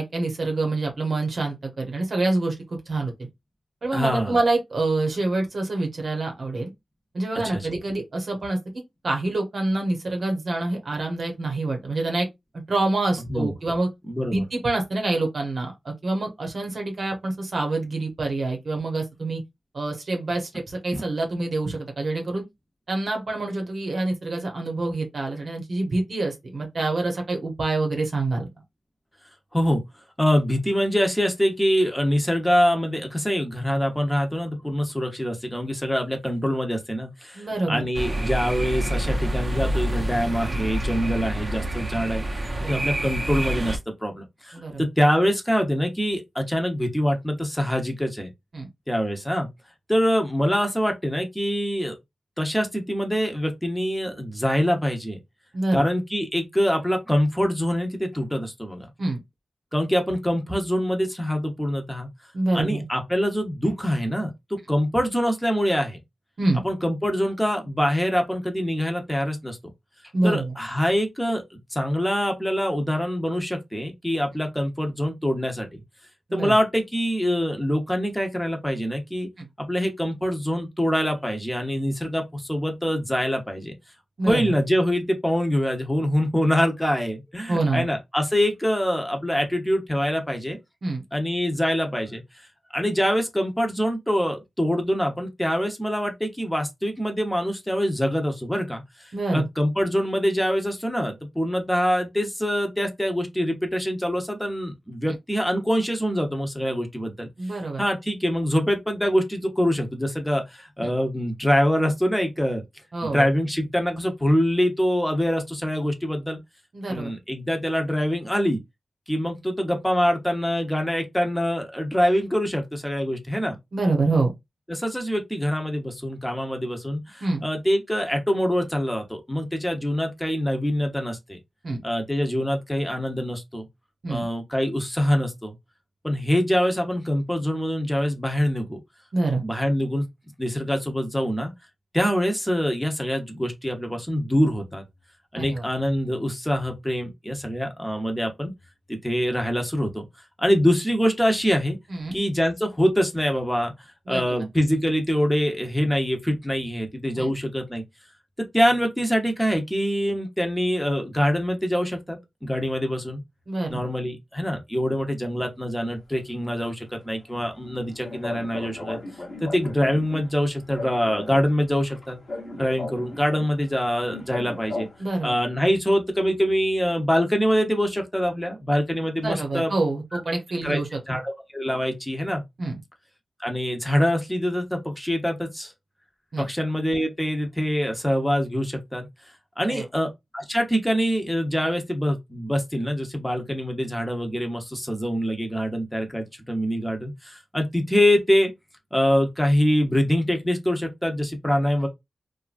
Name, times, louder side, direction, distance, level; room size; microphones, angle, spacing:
voice 1, 0.0-3.1 3.8-6.7 7.1-8.6 9.0-12.3 12.5-13.9 14.3-19.4 19.7-22.4 22.9-28.5 37.3-37.9 42.6-42.8 44.5-44.8 48.5-48.7 55.5-55.9 59.0-59.2 62.3-62.8 66.4-66.6 70.1-70.5 76.3-76.5 79.4-79.5 84.2-84.5 87.5-87.8 90.8-91.0 99.1-99.5 107.4-107.8 110.8-110.9 112.9-113.3 116.7-117.1 123.7-124.3 127.2-127.4 131.6-131.8 134.0-134.2 139.1-139.4 145.4-145.7 151.9-152.2 154.1-154.2 157.2-157.3 163.5-163.8 175.0-175.3 179.2-180.9 182.6-182.8 186.3-186.5 189.6-189.9, right 2 dB, 65° right, 0.8 m, -26 dB
voice 2, 3.9-4.4 7.5-7.6 13.3-13.5 14.1-14.4 20.9-21.0 29.5-29.8 30.2-42.2 42.6-48.3 48.9-49.5 49.9-51.9 52.4-55.2 55.7-58.9 59.7-62.1 62.5-66.0 66.6-69.6 70.2-75.8 76.3-79.3 79.6-83.7 84.3-90.6 91.1-92.2 92.7-107.3 107.8-112.6 113.0-116.4 116.9-118.6 119.1-123.6 124.7-131.4 131.8-133.7 134.1-135.6 136.0-138.8 139.4-140.1 140.4-141.5 141.9-144.8 145.3-148.5 148.9-150.1 150.4-151.8 152.1-153.7 154.1-157.8 158.5-163.2 163.7-169.0 169.4-172.2 172.5-174.9 175.2-179.7 180.1-180.2 180.6-180.8 181.1-182.4 183.4-185.7 186.4-189.1 189.6-198.5 198.9-201.9, equal, 5° left, 0.9 m, -24 dB
sound 1, 37.9-43.8, right 1 dB, 40° right, 0.6 m, -27 dB
sound 2, 167.4-175.0, left 2 dB, 55° left, 1.0 m, -37 dB
2.8 x 2.5 x 2.4 m
cardioid pair, 45°, 0 cm